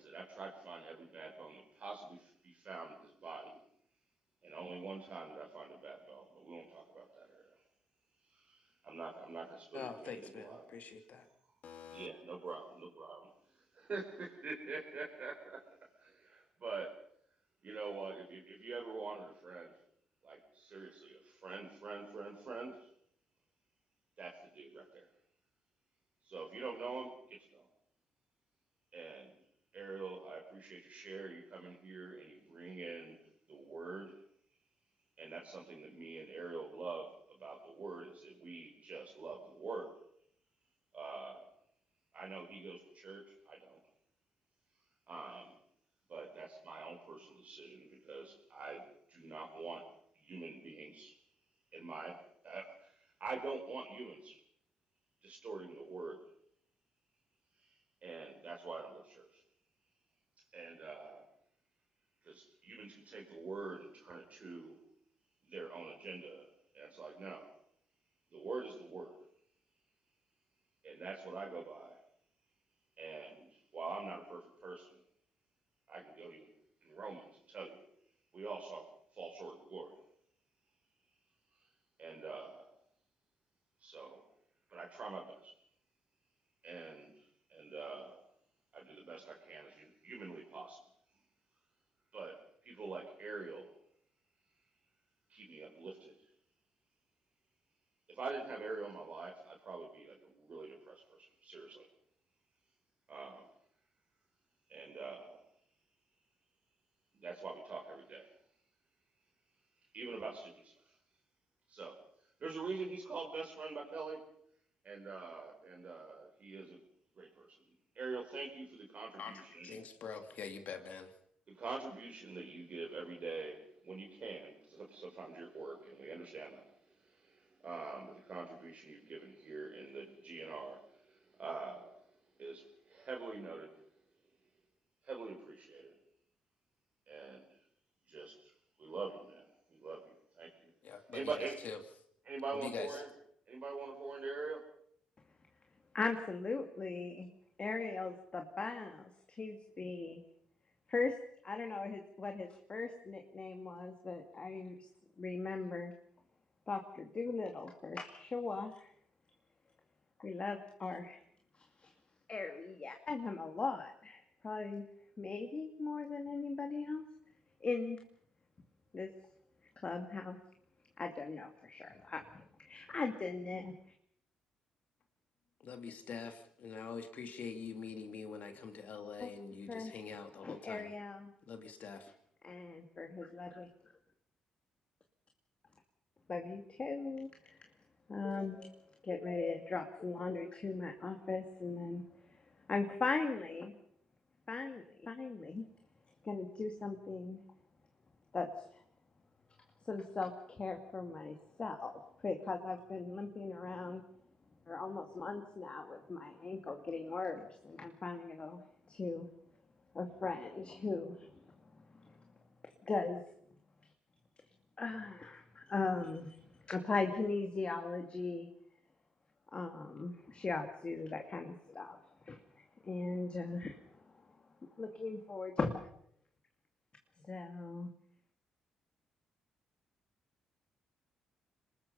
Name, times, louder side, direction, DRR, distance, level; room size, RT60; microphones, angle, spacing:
voice 1, 0.0-3.6 4.4-7.3 8.3-10.6 11.9-13.3 13.7-15.7 16.0-16.9 17.6-19.7 20.2-22.9 24.2-25.1 26.2-27.6 28.9-29.4 29.7-33.2 33.5-34.1 35.2-39.9 40.9-41.5 42.1-43.8 45.1-45.5 46.1-49.9 50.1-51.2 51.7-54.4 55.2-56.2 58.0-59.4 60.5-61.2 62.2-64.8 65.4-66.5 66.7-67.5 68.3-69.2 70.8-72.0 73.0-75.0 75.9-76.5 76.8-77.8 78.3-80.0 82.0-82.7 83.8-84.2 84.7-85.5 86.6-87.2 87.5-88.2 88.7-90.8 92.1-93.7 95.3-96.1 98.1-101.9 103.1-103.5 104.7-105.4 107.1-108.3 109.9-110.7 111.7-112.0 112.4-114.2 114.8-116.8 117.1-117.6 117.9-119.8 121.5-126.7 127.0-132.0 132.4-133.8 135.0-135.9 137.1-137.5 138.1-138.5 138.8-140.7 141.1-141.6 142.2-143.1 143.5-144.6, right 4 dB, 50° right, 1 dB, 4.8 m, -46 dB
voice 2, 9.7-11.3 11.6-12.1 119.2-121.1 140.8-141.8 142.5-143.0 175.6-180.9 181.5-182.1, left 5 dB, 60° left, 7 dB, 2.8 m, -45 dB
voice 3, 145.9-147.3 147.6-150.2 150.9-151.2 151.4-154.9 155.2-155.9 156.7-158.9 160.2-161.2 161.5-161.9 162.3-164.9 165.2-167.0 167.6-168.0 168.9-169.1 169.8-170.4 171.0-173.7 179.2-179.3 179.7-180.0 180.4-181.3 182.4-183.7 186.3-187.7 188.1-188.8 189.0-193.7 194.5-195.6 196.2-197.4 198.3-198.8 199.8-201.9 202.2-204.0 204.7-209.3 209.9-211.6 212.0-212.2 212.8-213.2 214.8-218.5 219.5-222.0 222.2-222.4 222.8-224.2 224.8-225.8 227.2-227.9, left 4 dB, 40° left, 5 dB, 2.4 m, -39 dB
25.5 x 20.5 x 5.7 m, 0.67 s
hypercardioid pair, 50°, 3 cm